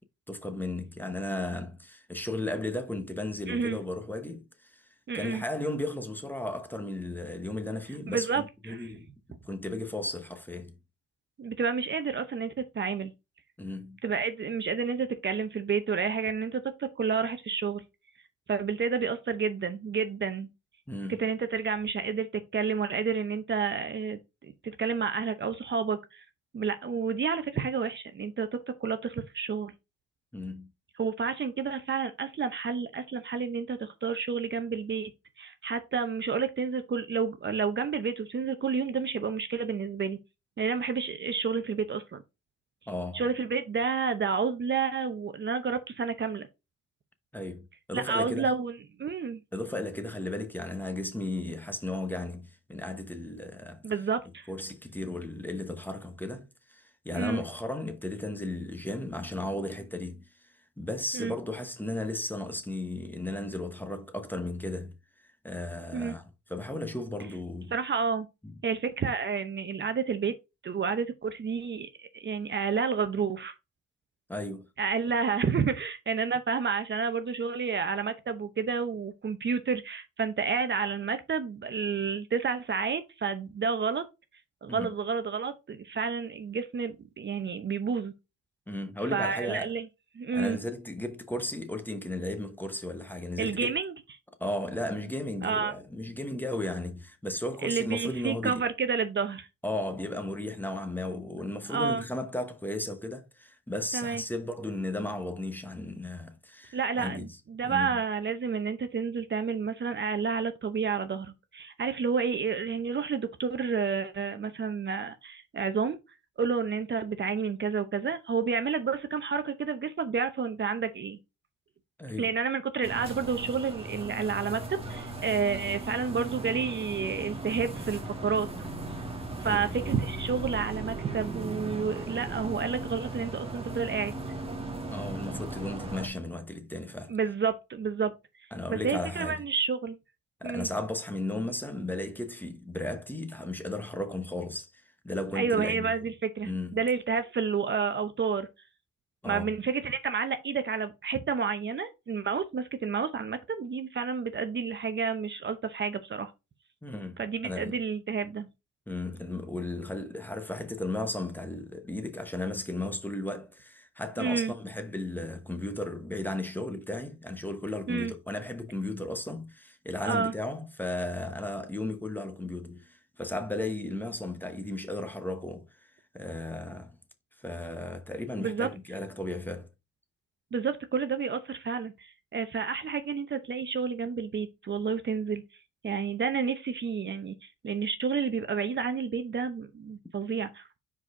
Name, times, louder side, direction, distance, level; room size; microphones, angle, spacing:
voice 1, 0.3-4.8 5.1-10.8 13.6-14.0 20.9-21.2 30.3-30.7 42.9-43.2 47.3-48.5 49.5-53.8 54.5-65.0 65.4-67.7 68.4-68.5 74.3-74.7 84.7-84.9 88.7-89.7 90.3-93.7 94.4-98.6 99.6-107.3 107.6-108.0 122.0-122.3 129.4-129.7 134.9-137.1 138.5-139.4 140.4-145.9 146.4-146.8 149.2-149.5 156.8-157.8 158.9-175.7 176.1-177.0 177.4-179.7, left 1 dB, 5° left, 1.0 m, -35 dB
voice 2, 3.5-3.8 5.1-5.4 8.1-8.9 11.4-13.1 14.0-17.8 18.5-20.5 21.2-24.2 24.6-26.2 26.5-28.5 28.8-29.7 31.0-35.1 35.4-40.2 40.6-42.2 43.1-46.5 47.9-49.4 53.8-54.5 57.1-57.4 61.1-61.3 65.9-66.1 67.7-68.3 68.6-70.3 70.6-73.5 74.8-84.1 84.6-88.1 89.1-89.9 90.1-90.6 93.4-93.9 95.4-95.7 97.6-99.5 101.7-102.0 103.9-104.2 106.7-116.0 116.4-121.2 122.2-128.7 129.4-134.1 137.1-138.1 138.7-140.0 140.4-140.7 145.3-148.5 149.2-156.3 157.2-158.5 164.2-164.5 167.9-168.1 170.1-170.3 178.4-178.7 180.5-185.4 185.8-190.8, right 6 dB, 40° right, 0.8 m, -30 dB
sound 1, 122.8-136.1, right 2 dB, 20° right, 1.6 m, -37 dB
4.8 x 4.2 x 4.7 m
cardioid pair, 90°, 30 cm